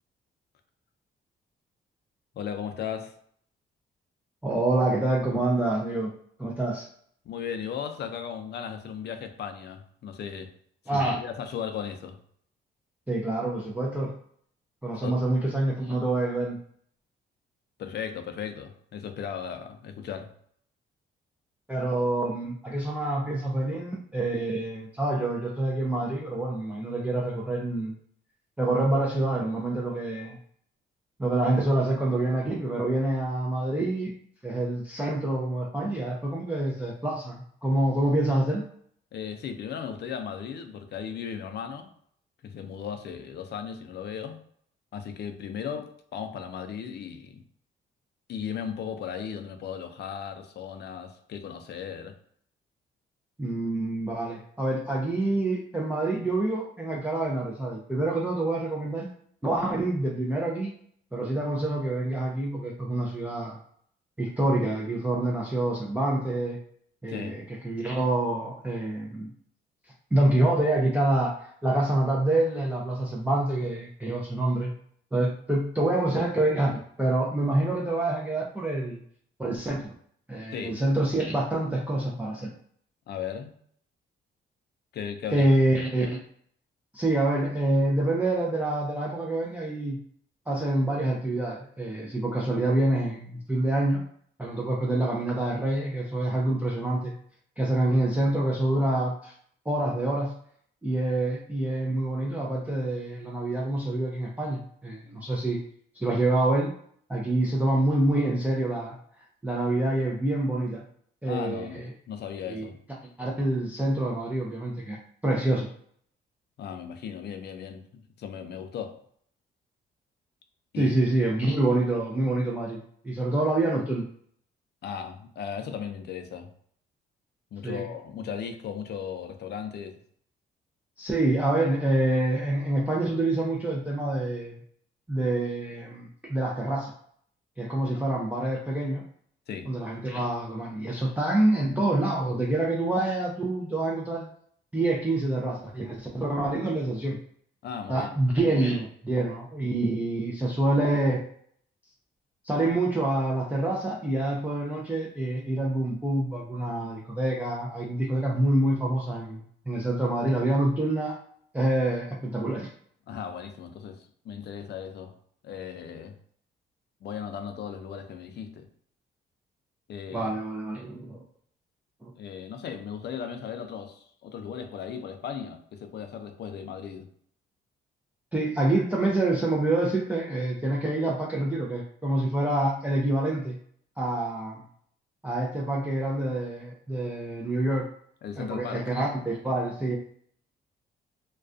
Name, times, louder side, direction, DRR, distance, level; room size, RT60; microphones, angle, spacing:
voice 1, 2.3-3.1 7.3-10.5 10.9-12.2 15.0-15.2 17.8-20.3 39.1-41.9 42.4-44.4 44.9-47.4 48.3-52.1 67.1-67.4 80.5-80.8 83.1-83.5 84.9-85.5 111.3-112.8 116.6-119.0 120.7-120.9 124.8-126.5 127.5-129.9 139.5-139.7 147.6-148.1 163.1-165.1 165.4-166.2 167.0-168.7 169.9-170.3 172.1-177.1 188.2-188.9, left 7 dB, 55° left, 7 dB, 0.4 m, -36 dB
voice 2, 4.4-6.1 6.4-6.9 10.9-11.2 13.1-14.1 14.8-16.6 21.7-27.9 28.6-30.4 31.2-34.1 34.4-38.7 53.4-59.1 59.4-60.7 61.1-63.6 64.2-66.6 67.0-69.3 70.1-74.7 75.1-79.0 79.4-79.8 80.3-82.5 85.3-86.2 86.9-90.0 90.5-94.0 94.4-97.1 97.6-99.3 99.7-100.3 100.8-105.6 106.0-106.7 107.1-109.0 109.4-110.8 111.2-111.9 112.5-112.7 113.2-115.7 120.8-124.1 127.6-127.9 131.0-134.6 135.1-136.9 137.6-139.0 139.7-144.3 144.7-147.2 147.9-151.2 152.4-161.2 161.5-162.7 170.1-171.2 172.0-172.1 178.3-183.6 184.0-184.6 185.2-187.9 188.4-190.0, right 1 dB, 10° right, -3 dB, 0.4 m, -26 dB
2.3 x 2.2 x 2.4 m, 0.63 s
cardioid pair, 90°, 20 cm